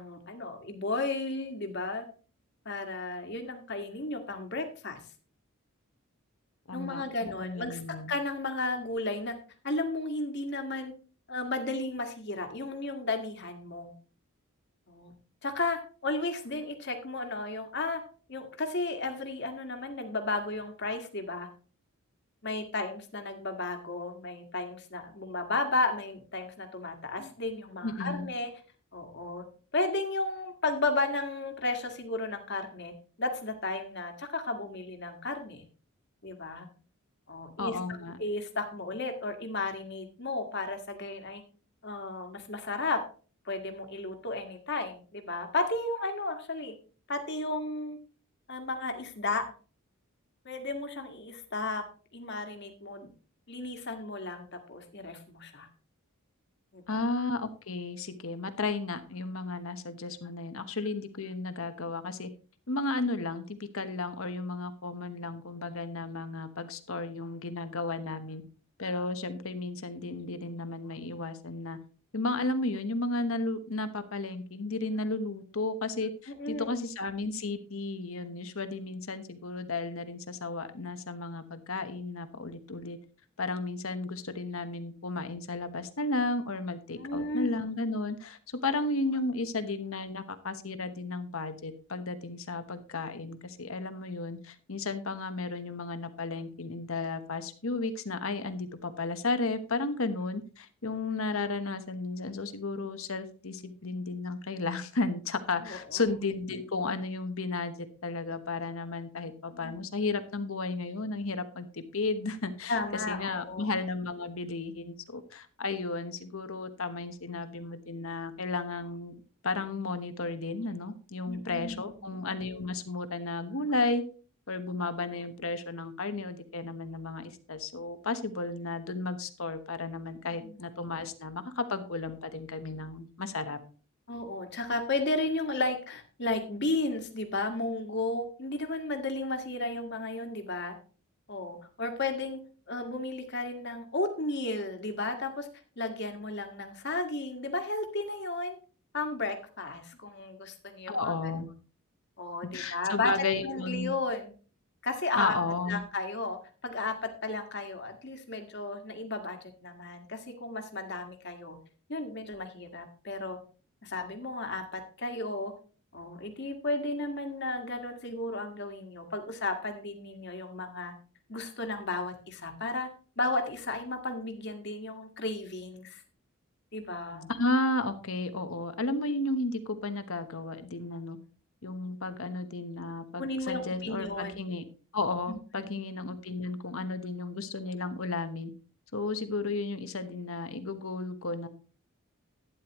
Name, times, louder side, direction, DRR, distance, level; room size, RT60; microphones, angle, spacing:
voice 1, 0.0-2.1 2.7-5.0 6.7-9.4 9.6-10.9 11.3-13.9 14.9-15.1 15.4-18.0 18.3-21.5 22.4-28.5 28.9-29.4 29.7-32.9 33.2-35.6 36.2-36.7 37.3-37.8 38.2-41.4 41.8-43.1 43.5-46.7 47.1-48.0 48.5-49.4 50.5-51.8 52.1-53.1 53.5-55.7 56.7-57.0 76.3-76.7 87.0-87.6 105.7-106.1 109.5-109.8 112.7-113.7 121.3-122.1 130.4-130.6 134.1-140.8 141.3-145.5 145.8-148.6 148.9-151.1 152.2-153.1 153.4-154.3 154.8-155.4 155.7-161.6 161.9-163.4 163.8-165.5 165.9-170.9 171.3-172.9 173.2-176.0 176.7-177.3 183.2-184.4 185.3-185.7, left 2 dB, 50° left, 5 dB, 1.8 m, -33 dB
voice 2, 6.7-8.1 27.2-27.3 27.8-28.3 37.6-38.2 56.9-62.3 62.7-68.4 68.8-71.8 72.1-83.0 83.4-112.8 113.1-124.0 124.5-133.6 150.9-151.5 152.5-153.9 155.1-155.8 177.1-181.2 181.6-184.6 184.9-188.5 188.9-191.5, left 3 dB, 70° left, 10 dB, 1.1 m, -33 dB
12.0 x 9.7 x 3.0 m, 0.37 s
head